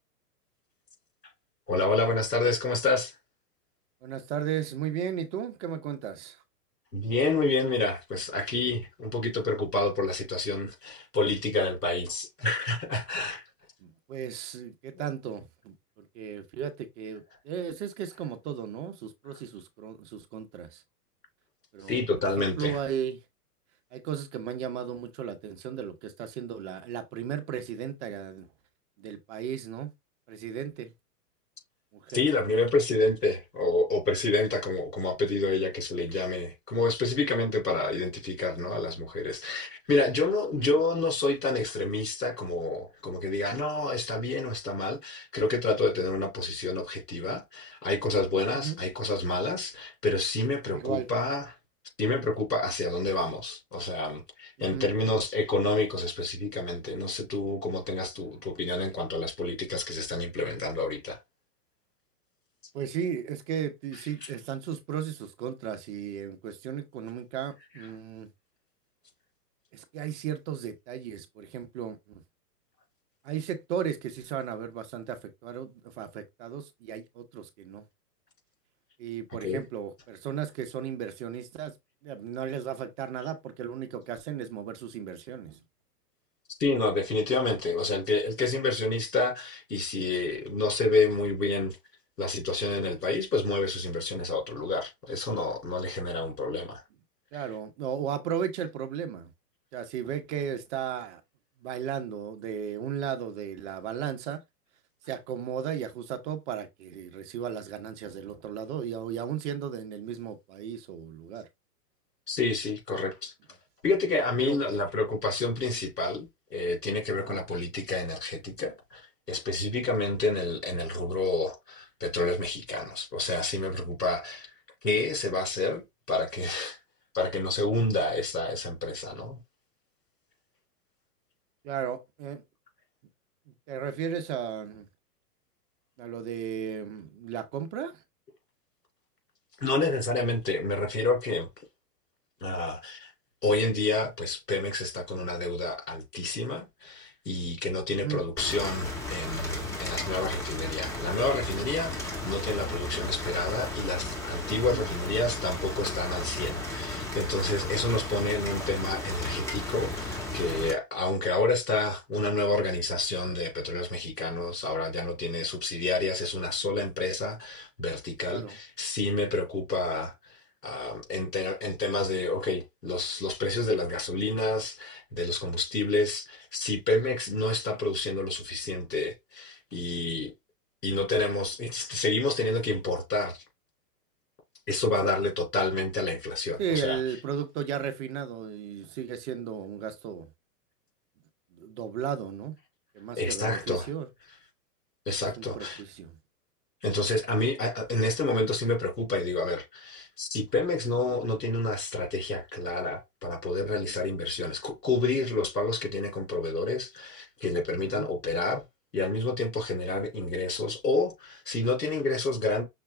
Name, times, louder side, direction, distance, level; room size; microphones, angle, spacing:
voice 1, 1.7-3.1 6.9-13.4 21.8-22.8 32.1-51.5 52.0-61.2 79.4-79.6 86.6-91.8 92.2-96.8 112.3-113.3 113.8-119.0 119.3-124.5 124.8-126.8 127.1-129.4 139.6-141.5 142.4-143.1 143.4-170.4 170.6-180.3 180.8-183.4 184.7-187.0 193.2-193.9 195.1-195.8 196.8-208.6 208.9-212.6, left 2 dB, 80° left, 3.1 m, -29 dB
voice 2, 4.0-6.4 13.8-20.8 21.7-23.2 23.9-28.5 29.0-29.9 30.3-30.9 31.9-32.3 40.6-40.8 48.5-48.8 50.7-51.1 54.6-54.9 62.7-68.3 69.7-72.2 73.2-77.8 79.0-81.8 82.0-85.6 97.3-99.3 99.7-101.2 101.6-104.4 105.0-111.5 114.4-114.6 115.7-115.8 117.2-117.4 131.6-132.4 133.5-134.9 136.0-138.0 147.9-148.2 154.5-154.9 168.3-168.6 185.0-185.1 186.6-190.3 191.5-192.6 192.9-194.1 195.4-196.2 203.6-204.0 207.7-208.1, right 9 dB, 45° right, 1.0 m, -35 dB
Rain, 148.4-160.7, left 2 dB, 5° left, 1.2 m, -35 dB
6.0 x 2.2 x 3.5 m
hypercardioid pair, 125°, 48 cm